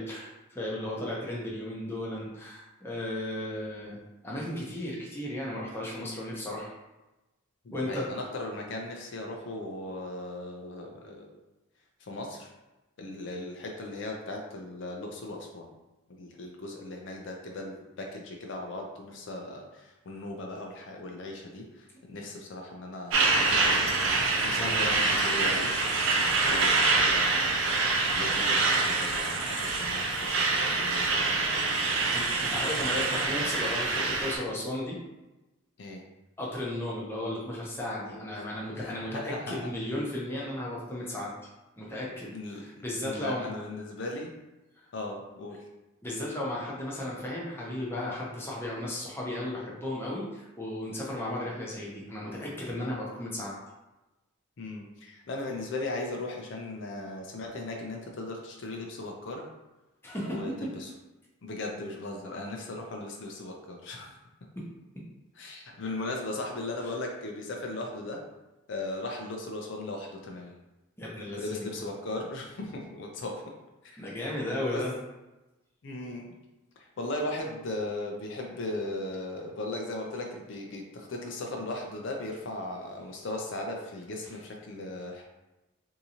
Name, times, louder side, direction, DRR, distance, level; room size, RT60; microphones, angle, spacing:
voice 1, 0.0-6.8 7.7-8.1 24.5-25.1 31.2-31.3 32.1-35.0 36.4-41.3 41.8-43.5 44.8-44.9 46.0-53.5 60.0-60.7 64.6-64.7 71.0-71.7 74.0-74.9, left 1 dB, 10° left, -5 dB, 0.6 m, -35 dB
voice 2, 7.6-11.3 12.0-12.5 13.0-15.7 16.1-23.9 24.4-25.7 26.4-31.4 35.8-36.0 38.7-39.6 41.0-41.1 42.3-42.7 43.0-44.3 44.9-45.6 54.6-59.5 60.2-60.9 61.4-64.2 65.4-68.2 68.7-70.5 71.4-73.5 73.8-74.1 74.7-74.9 75.8-76.3 76.8-85.2, left 2 dB, 60° left, 1 dB, 0.4 m, -37 dB
Truck, 23.1-34.4, right 3 dB, 65° right, 0.5 m, -26 dB
3.6 x 2.7 x 2.9 m, 1.0 s
head